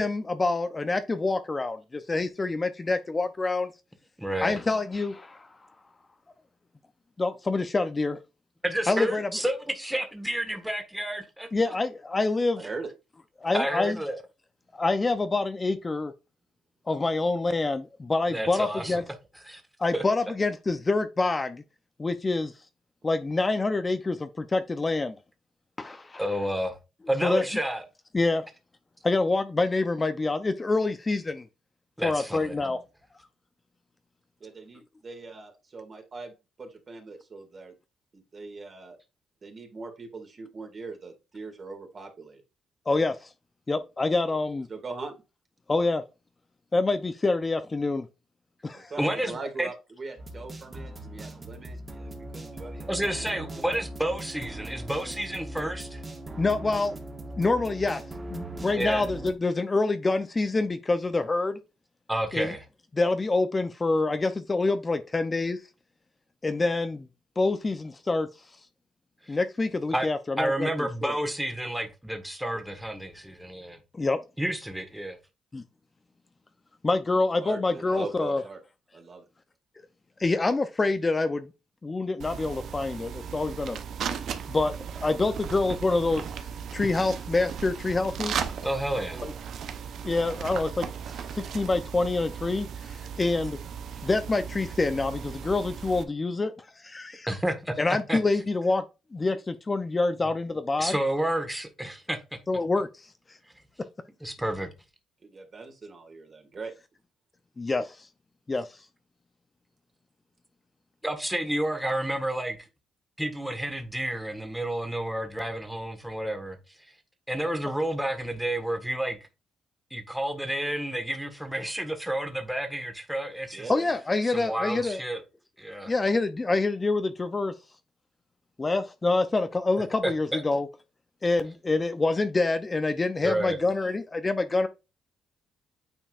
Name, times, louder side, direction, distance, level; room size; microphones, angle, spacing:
voice 1, 0.0-3.7 4.4-5.5 7.2-8.2 8.9-9.3 11.5-12.6 13.4-14.0 14.7-16.1 16.9-19.0 19.8-21.6 22.0-22.5 23.0-25.2 25.8-26.2 27.2-27.4 28.1-28.4 29.0-31.4 32.0-32.8 42.9-43.3 43.7-44.7 45.7-46.0 46.7-48.1 48.6-48.9 56.4-56.9 57.4-58.0 58.3-61.6 62.3-62.5 62.9-65.6 66.4-67.1 67.4-68.3 69.3-71.1 73.9-74.2 75.5-75.6 76.8-78.4 80.2-81.5 81.8-83.8 84.5-84.7 85.0-86.2 86.7-88.3 89.2-89.3 90.0-90.9 91.3-93.6 94.0-96.5 96.8-97.3 97.8-98.8 99.1-101.0 102.5-103.1 107.6-108.1 108.5-108.7 123.7-125.0 125.9-127.5 128.6-130.7 131.2-134.7, left 3 dB, 25° left, 0.6 m, -26 dB
voice 2, 4.2-4.6 8.6-11.7 13.5-14.2 18.3-19.0 19.4-19.6 19.9-20.0 26.2-26.8 27.1-27.8 32.0-32.6 49.0-49.7 52.9-56.0 58.8-59.0 62.1-62.6 69.2-69.4 69.9-70.1 70.4-73.8 74.4-75.2 88.6-89.2 97.3-97.7 98.1-98.2 100.8-102.2 104.2-104.7 111.0-112.7 113.2-116.9 117.3-119.2 119.9-123.7 124.2-125.2 125.6-125.9 130.0-130.4 133.2-133.6, right 1 dB, 5° right, 1.3 m, -30 dB
voice 3, 12.5-12.9 13.4-13.5 34.4-37.7 38.1-39.0 39.4-42.4 44.3-44.4 44.7-45.1 48.7-52.9 77.4-78.6 78.9-79.3 85.1-85.4 88.9-89.3 105.2-106.7 123.5-124.0, right 3 dB, 40° right, 2.0 m, -41 dB
sound 1, 50.2-59.3, right 1 dB, 25° right, 1.7 m, -40 dB
sound 2, 82.2-96.0, right 7 dB, 70° right, 0.7 m, -36 dB
8.9 x 4.5 x 2.4 m
cardioid pair, 90°, 0 cm